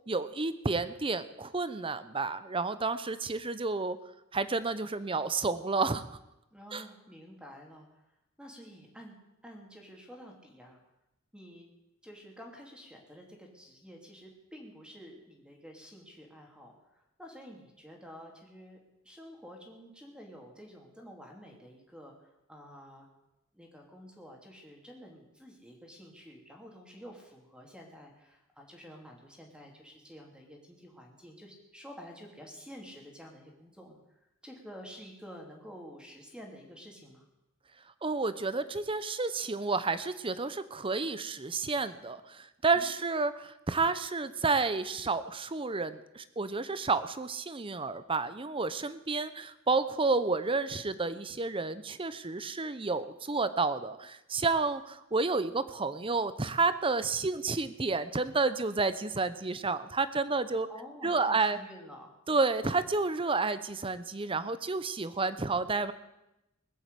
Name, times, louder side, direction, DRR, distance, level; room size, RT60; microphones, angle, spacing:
voice 1, 0.1-4.0 4.3-6.0 6.7-6.8 38.0-60.7 61.0-61.6 62.3-65.9, right 3 dB, 25° right, 13 dB, 0.8 m, -30 dB
voice 2, 6.5-7.9 8.4-9.1 9.4-10.8 11.3-11.7 12.0-18.8 19.0-23.1 23.5-34.0 34.4-37.3 42.7-42.9 60.7-62.1, equal, 5° right, 1 dB, 2.6 m, -50 dB
20.5 x 7.9 x 8.2 m, 0.92 s
head